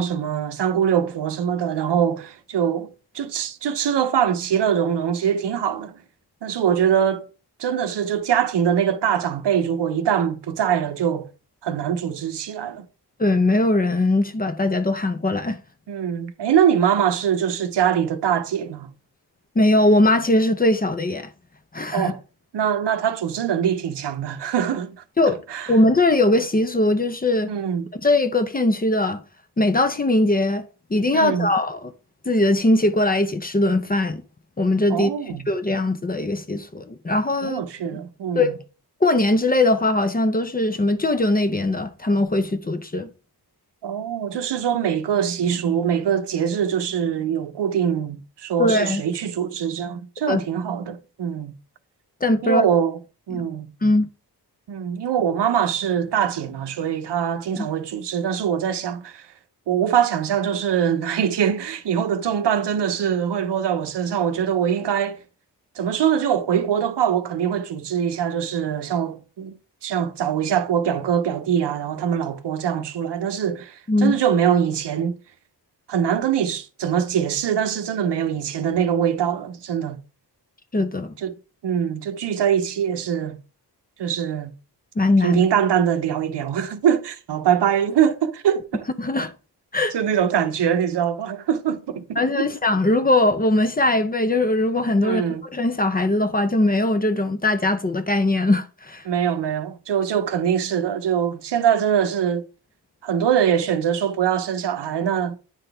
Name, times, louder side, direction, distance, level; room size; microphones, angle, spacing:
voice 1, 0.0-2.9 3.1-6.0 6.4-7.3 7.6-11.3 11.6-12.9 15.9-18.9 21.9-22.2 22.5-25.0 25.3-25.7 27.5-27.9 31.1-31.5 34.9-35.5 37.4-38.5 43.8-51.5 52.4-53.0 53.3-53.7 54.7-59.3 59.7-65.2 65.8-69.5 69.8-75.2 75.9-80.0 81.2-81.3 81.6-83.4 84.0-84.5 85.2-88.9 89.9-92.5 95.0-95.4 99.1-102.4 103.0-105.4, right 8 dB, 90° right, 0.7 m, -23 dB
voice 2, 13.2-15.6 19.6-21.3 21.7-22.1 25.2-25.4 25.7-27.5 28.0-29.2 29.6-30.6 30.9-31.9 32.3-34.2 34.6-35.1 35.5-37.6 38.3-38.5 39.0-43.1 48.6-49.0 50.3-50.4 52.2-52.6 53.3-53.5 53.8-54.1 57.6-57.7 73.9-74.1 80.7-81.1 85.0-85.4 89.0-89.3 89.7-89.9 92.2-99.0, left 2 dB, 20° left, 0.6 m, -20 dB
9.8 x 4.0 x 3.4 m
wide cardioid pair, 115°, 41 cm